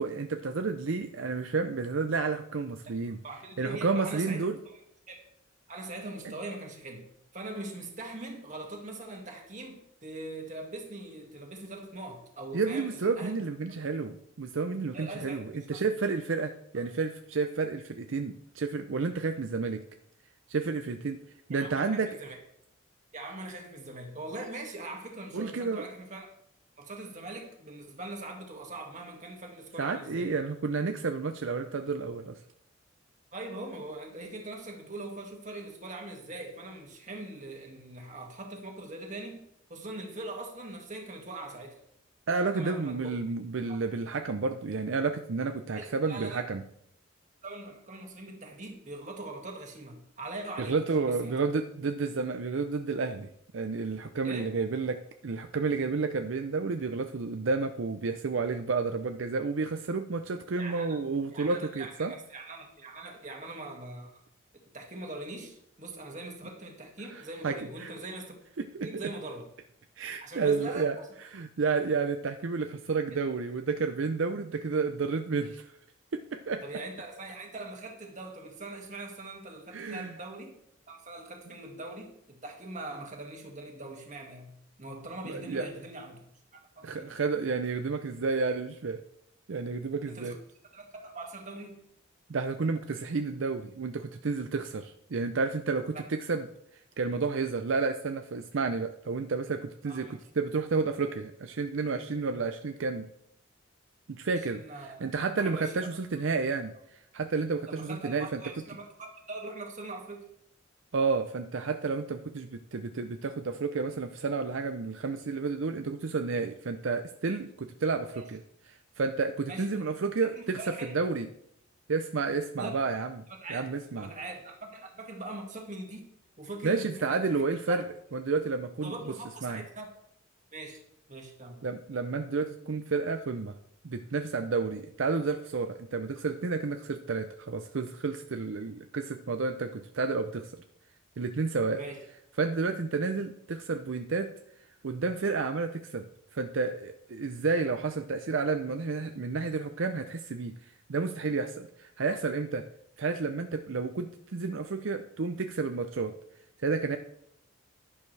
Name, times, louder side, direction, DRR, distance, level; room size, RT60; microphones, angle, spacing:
voice 1, 0.0-3.2 3.6-4.6 12.5-19.8 20.5-21.2 21.5-22.2 25.3-25.9 29.8-32.4 42.3-46.6 50.6-62.1 67.1-67.9 68.6-69.1 70.0-71.0 71.3-75.7 76.1-76.6 79.7-80.2 85.2-85.7 86.8-89.0 89.5-90.4 92.3-96.5 97.0-103.1 104.1-108.4 110.9-118.4 118.7-121.3 121.9-123.1 123.5-124.1 126.6-127.9 128.1-128.9 129.4-129.6 131.6-133.6 133.8-140.6 141.2-141.8 142.4-144.3 144.8-146.1 146.3-152.7 153.0-156.1 156.6-157.0, right 4 dB, 70° right, 7 dB, 0.5 m, -31 dB
voice 2, 3.2-4.8 5.1-5.2 5.7-7.0 7.3-13.3 14.9-15.8 21.5-22.4 23.1-26.3 26.8-30.3 33.3-39.4 39.7-41.8 42.4-43.1 43.7-43.8 45.7-46.4 47.4-51.4 54.2-54.5 60.6-61.0 61.3-64.2 64.7-68.3 68.8-69.4 70.2-71.1 73.1-73.2 76.6-80.5 80.9-84.5 84.8-86.2 86.5-87.1 90.1-90.3 90.7-91.9 95.9-96.1 99.9-100.2 104.5-105.1 105.4-105.9 107.7-110.3 118.1-118.3 119.5-119.8 120.3-120.9 122.6-122.8 123.3-123.7 124.0-126.1 126.4-127.4 127.7-127.8 128.8-129.9 130.5-130.8 131.1-131.6 141.7-142.0, right 2 dB, 35° right, 1 dB, 2.0 m, -42 dB
11.0 x 10.5 x 3.3 m, 0.71 s
head